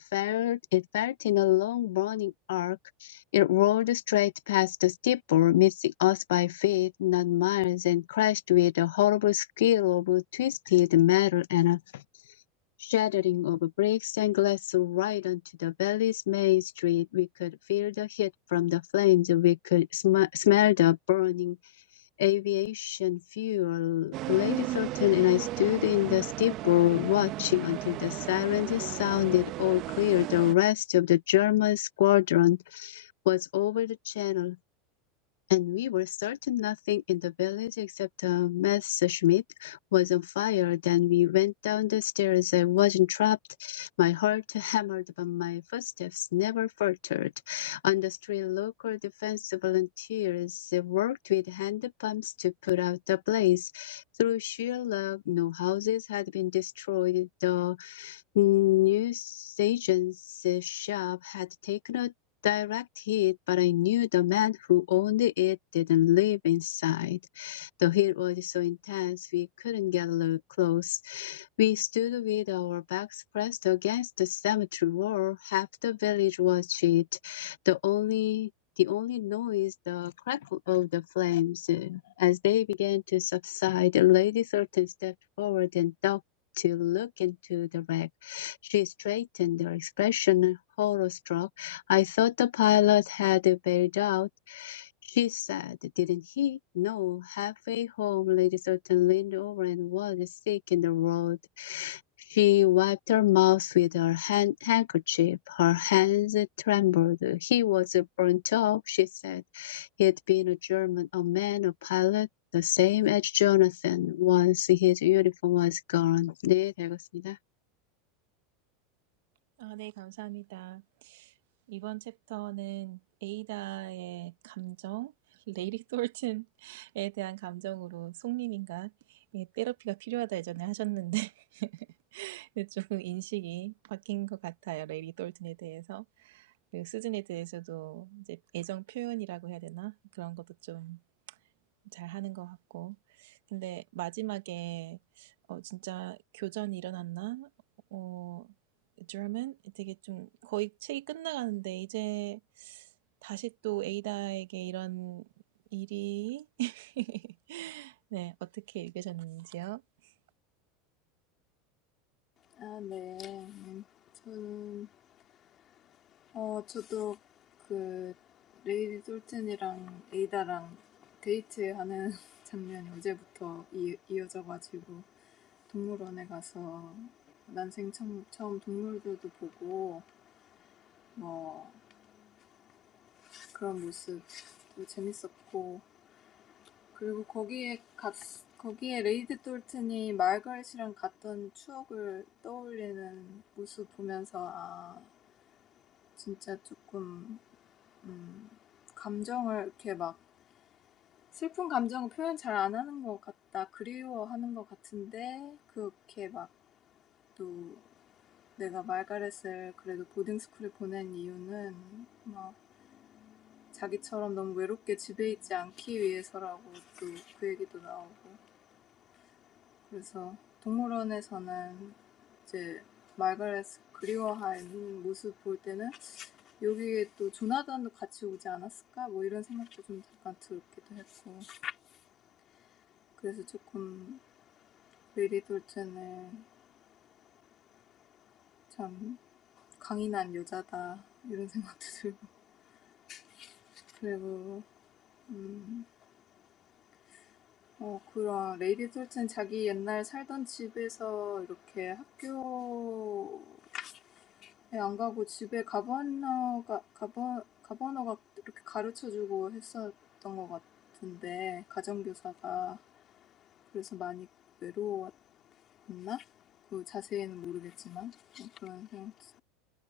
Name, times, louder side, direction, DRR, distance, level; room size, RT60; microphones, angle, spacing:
voice 1, 0.1-12.0 12.8-21.6 22.2-34.6 35.5-62.1 62.4-78.5 78.8-86.2 86.6-102.0 102.3-112.3 112.5-117.4, left 15 dB, 90° left, 0.7 m, -26 dB
sound 1, 24.1-30.5, right 16 dB, 45° right, 0.9 m, -35 dB
voice 2, 119.6-121.3 121.7-141.0 141.3-141.4 141.9-147.5 147.9-148.5 149.0-152.9 153.2-155.3 155.7-160.1, right 18 dB, 80° right, 1.4 m, -38 dB
voice 3, 162.6-163.9 164.2-164.9 166.1-167.2 167.6-177.2 177.5-195.1 196.2-196.6 196.9-197.4 197.9-198.6 199.0-200.2 201.3-206.5 207.4-207.8 208.3-218.8 219.1-231.8 233.2-234.2 234.7-237.0 237.7-237.8 238.8-239.2 239.5-242.3 242.8-244.7 245.3-246.1 247.1-247.4 247.8-260.0 260.2-263.3 263.7-264.3 264.6-265.1 265.9-266.4 266.7-269.4, left 11 dB, 35° left, 2.6 m, -39 dB
open air
supercardioid pair, 135°, 0 cm